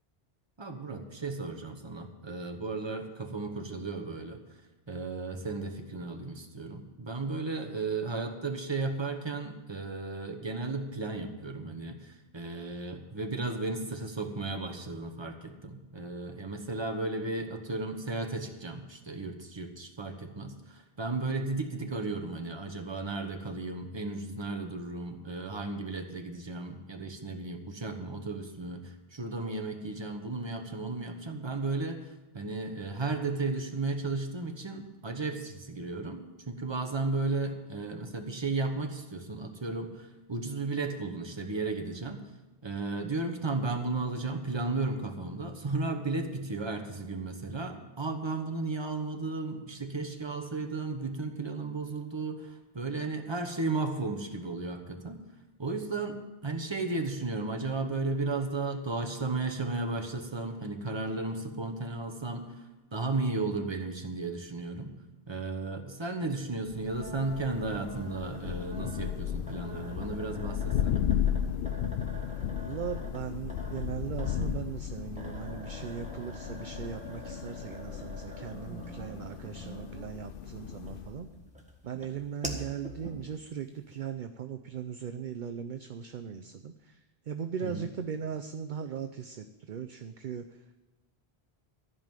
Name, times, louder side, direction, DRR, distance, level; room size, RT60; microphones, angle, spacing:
voice 1, 0.6-4.4 4.9-32.1 32.3-42.2 42.6-55.2 55.6-62.5 62.9-64.9 65.3-71.0 87.6-87.9, right 3 dB, 25° right, 5 dB, 1.1 m, -34 dB
Thunder, 66.7-81.3, left 9 dB, 65° left, 0.7 m, -35 dB
sound 1, 67.0-80.3 80.8-83.5, equal, 5° right, 1.5 m, -45 dB
voice 2, 72.3-81.3 81.8-87.0 87.3-90.6, right 8 dB, 55° right, 8 dB, 0.6 m, -39 dB
14.0 x 5.4 x 8.9 m, 1.1 s
omnidirectional pair, 1.1 m